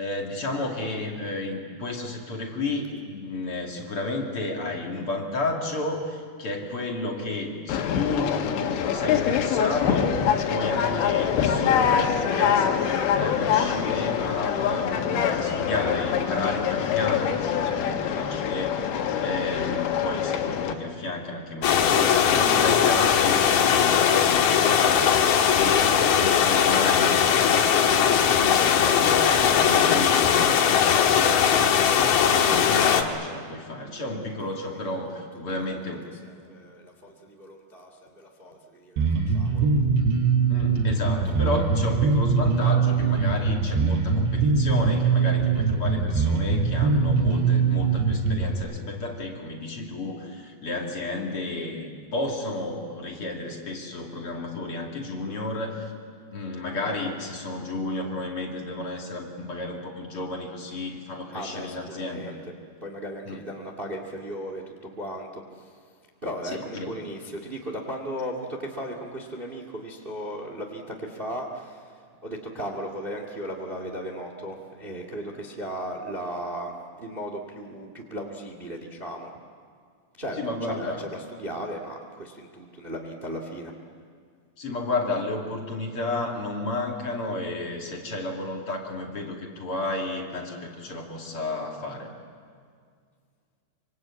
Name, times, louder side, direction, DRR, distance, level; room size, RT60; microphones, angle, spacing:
voice 1, 0.0-18.8 19.2-25.2 25.5-31.7 32.0-36.1 40.5-55.9 56.3-62.2 63.3-63.4 66.5-66.9 80.4-81.0 84.6-92.1, left 2 dB, 35° left, 0 dB, 2.8 m, -32 dB
Conversation, 7.7-20.7, left 8 dB, 85° left, 3.8 m, -25 dB
sound 1, 21.6-33.0, left 8 dB, 65° left, 2.0 m, -20 dB
voice 2, 36.2-39.7 61.3-62.4 62.8-65.7 66.2-72.0 72.2-79.3 80.2-83.7, equal, 65° right, 3 dB, 0.5 m, -36 dB
Bass guitar, 39.0-48.6, right 5 dB, 85° right, 5.8 m, -22 dB
26.5 x 25.0 x 8.6 m, 2.1 s
omnidirectional pair, 5.0 m